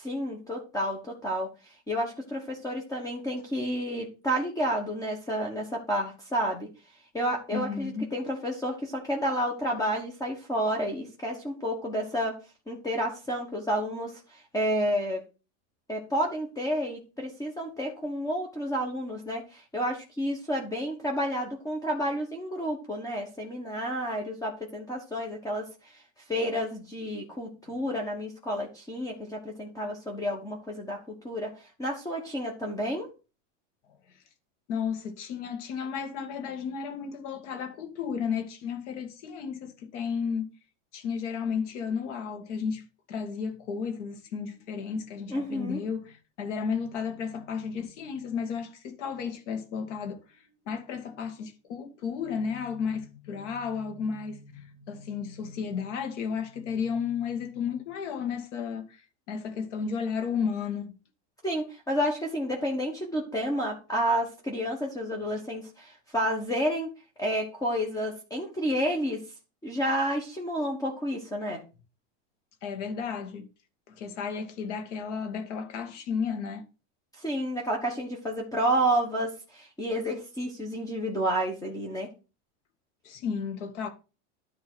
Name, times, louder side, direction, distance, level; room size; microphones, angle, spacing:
voice 1, 0.0-6.7 7.1-12.4 12.7-15.2 15.9-26.0 26.3-31.5 31.8-33.1 45.3-45.8 61.4-66.9 67.2-69.2 69.6-71.6 77.2-82.1, equal, 10° left, 1.1 m, -30 dB
voice 2, 7.5-8.1 34.7-40.5 40.9-61.0 72.6-73.5 73.9-76.6 83.0-83.9, left 6 dB, 85° left, 2.1 m, -33 dB
10.5 x 3.6 x 6.1 m
supercardioid pair, 165°, 35 cm